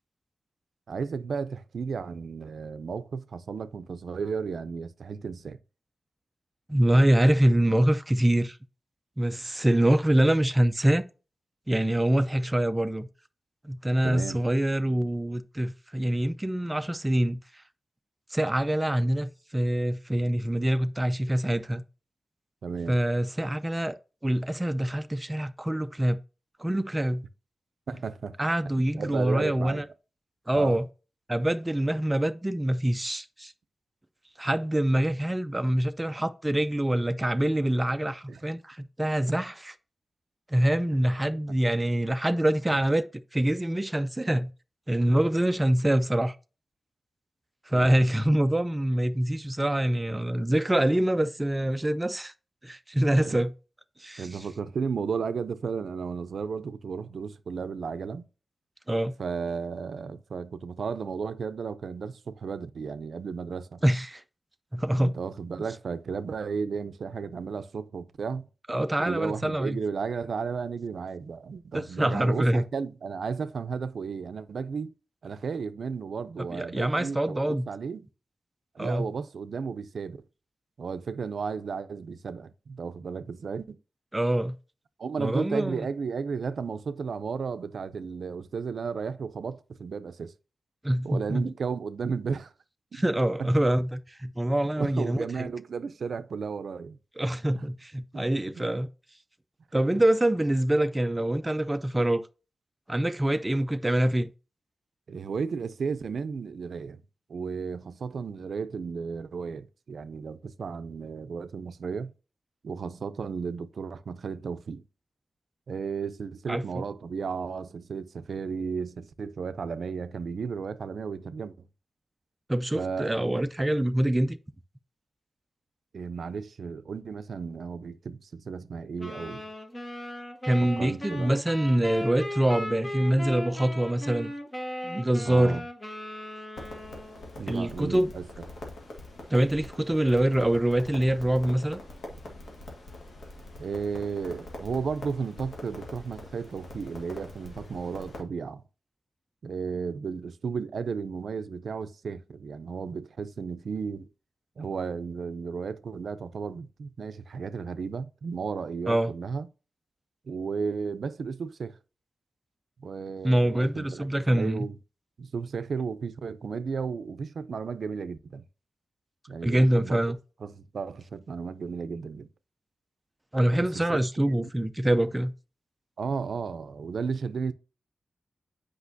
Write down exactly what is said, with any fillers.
عايزك بقى تحكي لي عن آه، موقف حصل لك وانت صغير يعني يستحيل تنساه. والله عارف المواقف كتير. بس الموقف اللي انا مش هنساه يعني هو مضحك شويه برضو. كنت انا تمام. صغير وكنت في يعني يمكن عشر سنين. ساق عجله عندنا في في يعني في المدينه اللي كنت عايش فيها ساعتها. تمام. فساق عجله وللاسف دخلت في شارع كله كلاب، كله كلاب. قعدوا يجروا هيبقى ورايا الواقف وانا معاك. اه اه. ابدل مهما ابدل مفيش. لحد ما جه كلب أما مش عارف تقريباً حط رجله ولا كعبلي بالعجله، حرفيا خدتها زحف. تمام لحد يعني لحد دلوقتي في علامات في جسمي مش هنساها. الموقف ده مش هنساه بصراحة. فيعني كان الموضوع ما يتنسيش بصراحة، يعني ذكرى أليمة بس مش هتتنسى للأسف. انت فكرتني بموضوع العجل ده فعلا. انا وانا صغير برضو كنت بروح دروسي كلها بالعجله. اه. ف... فكنت بتعرض لموضوع الكلاب ده لو كان الدرس الصبح بدري يعني قبل المدرسه. انت اه. واخد بالك؟ فالكلاب بقى ايه اللي هي مش لاقي حاجه تعملها الصبح وبتاع. اه تعالى بقى يلاقي واحد نتسلى بيجري بيك. بالعجله، تعالى بقى نجري معاك بقى. انت واخد بالك يعني؟ بص على حرفيا. الكلب انا عايز افهم هدفه ايه. انا بجري، انا خايف منه برضه، طب يا هو يا عم عايز بجري تقعد فببص اقعد. عليه. لا اه. هو بص قدامه بيسابق. هو الفكره ان هو عايز، لا عايز بيسابقك. انت واخد بالك ازاي؟ اه. هم انا فضلت اجري الموضوع اجري اجري لغايه اما وصلت العماره بتاعه الاستاذ اللي انا رايح له، وخبطت في الباب اساسا. هو لاني بيتكوم قدام الباب. اه فهمتك. الموضوع والله يعني وجمع له مضحك. كلاب الشارع كلها ورايا. حقيقي ف طب انت مثلا بالنسبة لك يعني لو انت عندك وقت فراغ، عندك هوايات ايه ممكن تعملها فيه؟ هوايتي الاساسيه زمان القرايه، وخاصه قرايه الروايات. يعني لو تسمع عن الروايات المصريه، وخاصه للدكتور احمد خالد توفيق. آه، سلسله ما عارفه. وراء الطبيعه، سلسله سفاري، سلسله روايات عالميه. كان بيجيب روايات عالميه ويترجمها. طب شفت او قريت حاجة لمحمود الجندي؟ إيه، معلش قول لي مثلا هو بيكتب سلسلة اسمها ايه، او كان فكرني بيكتب كده. مثلا روايات رعب، يعني في منزل ابو خطوة مثلا، اه. جزار، لا الكتب. للأسف. طب انت ليك في كتب اللي هو الر- او الروايات اللي هي الرعب مثلا؟ إيه، هو برضه في نطاق دكتور أحمد خالد توفيق، اللي هي في نطاق ما وراء الطبيعة. إيه، بالأسلوب الأدبي المميز بتاعه الساخر. يعني هو بتحس إن في، هو ال- الروايات كلها تعتبر بتناقش الحاجات الغريبة، الماورائيات اه. كلها. وبس الأسلوب ساخر. ما هو بجد واخد الاسلوب بالك ده ازاي؟ كان اسلوب ساخر، وفيه شويه كوميديا، وفيه شويه معلومات جميله جدا. يعني جدا بيدخل برضه فعلا. في القصص بتاعته شويه معلومات جميله جدا جدا. انا بحب بصراحة السلسله اسلوبه دي. في الكتابة وكده. اه اه، وده اللي شدني.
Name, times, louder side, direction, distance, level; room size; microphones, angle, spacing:
voice 1, 0.9-5.6 14.0-14.4 22.6-23.0 27.9-28.4 28.9-29.8 30.5-30.8 38.3-38.4 47.7-48.0 53.2-53.4 54.2-58.3 59.2-63.8 64.9-68.5 69.0-74.9 75.2-78.1 78.7-80.2 80.8-83.8 85.0-90.3 91.0-92.5 92.9-93.0 93.4-93.5 94.8-97.0 97.5-97.7 98.1-98.3 98.6-98.7 105.1-107.0 107.3-112.1 112.6-114.8 115.7-121.6 122.7-123.2 123.6-123.7 125.9-129.4 130.8-131.3 135.3-135.6 137.4-138.3 143.6-148.6 149.4-154.1 154.6-159.5 160.3-161.8 162.8-164.8 165.2-168.4 169.3-170.0 170.4-172.3 173.5-174.0 174.3-174.5 176.0-177.5, right 5 dB, 85° right, 0.4 m, -34 dB
voice 2, 6.7-8.6 9.2-11.1 11.7-13.1 13.6-17.4 18.3-21.8 22.9-24.0 24.2-26.2 26.6-27.2 28.4-29.8 30.5-30.8 31.3-33.5 34.4-39.7 40.5-44.5 44.9-46.4 47.7-52.3 52.6-53.5 54.0-54.4 58.9-59.1 63.8-64.2 64.7-65.1 68.7-69.8 71.7-72.6 76.5-77.7 78.8-79.1 84.1-84.6 85.2-85.9 90.8-91.4 92.9-95.5 97.2-98.9 99.7-102.3 102.9-104.3 116.5-116.6 122.5-124.4 130.5-134.3 134.8-135.6 137.5-138.1 139.3-141.8 158.9-159.1 163.2-164.7 169.4-170.2 173.3-175.3, right 1 dB, 15° right, 0.4 m, -25 dB
sound 1, 129.0-137.4, left 1 dB, 20° left, 0.9 m, -37 dB
Crackle, 136.6-148.2, left 1 dB, 80° left, 1.7 m, -44 dB
8.3 x 5.1 x 2.7 m
wide cardioid pair, 150°, 0 cm